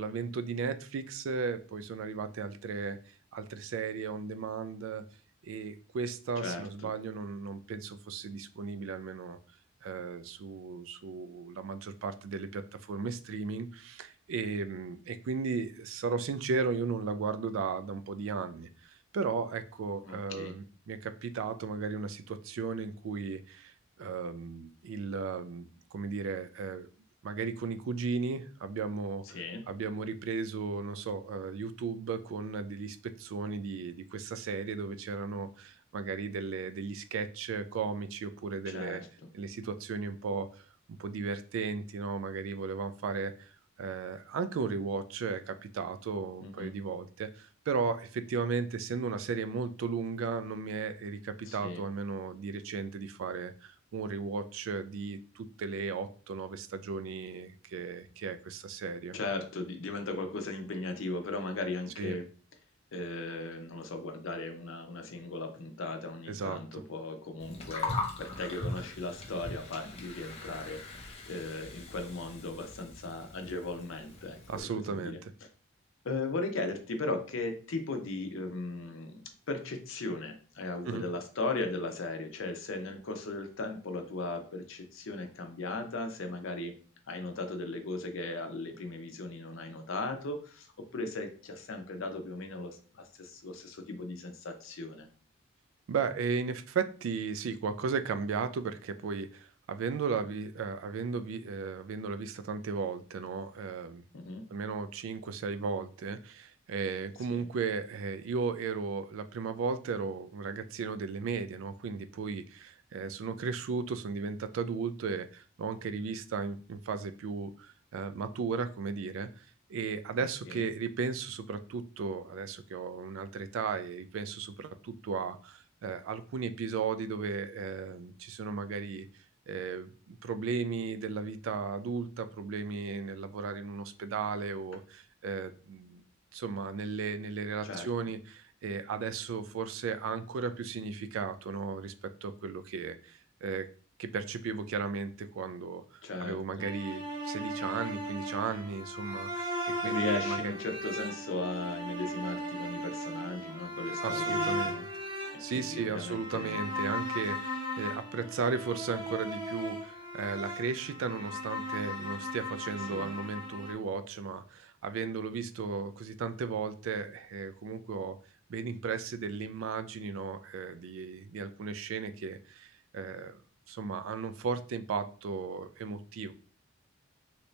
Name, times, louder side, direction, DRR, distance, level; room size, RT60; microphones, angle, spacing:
voice 1, 0.0-3.0 3.3-5.0 5.4-9.4 9.8-23.7 24.0-26.9 27.2-29.4 29.7-39.0 39.3-43.5 43.8-59.1 62.0-62.2 66.3-66.8 74.5-75.3 80.9-81.0 95.9-104.0 104.5-119.3 119.7-129.1 129.5-136.0 136.3-143.7 144.0-145.8 146.2-150.5 154.0-154.7 155.2-168.2 168.5-173.4 173.7-176.3, right 5 dB, 80° right, 11 dB, 0.3 m, -35 dB
voice 2, 20.0-20.5 29.3-29.6 38.6-39.1 46.4-46.7 51.5-51.8 59.1-62.2 62.9-75.1 76.0-79.2 79.5-86.7 87.1-90.7 90.9-95.1 104.1-104.4 107.3-107.5 120.4-120.7 137.6-137.9 146.0-146.6 149.8-154.8 155.5-156.6 162.9-163.1, left 2 dB, 80° left, 6 dB, 0.6 m, -37 dB
Gurgling, 67.4-74.6, left 3 dB, 30° left, 0.6 m, -40 dB
Synthethic Violin, 146.6-163.7, equal, 25° right, 0.6 m, -37 dB
2.9 x 2.6 x 3.2 m, 0.40 s
head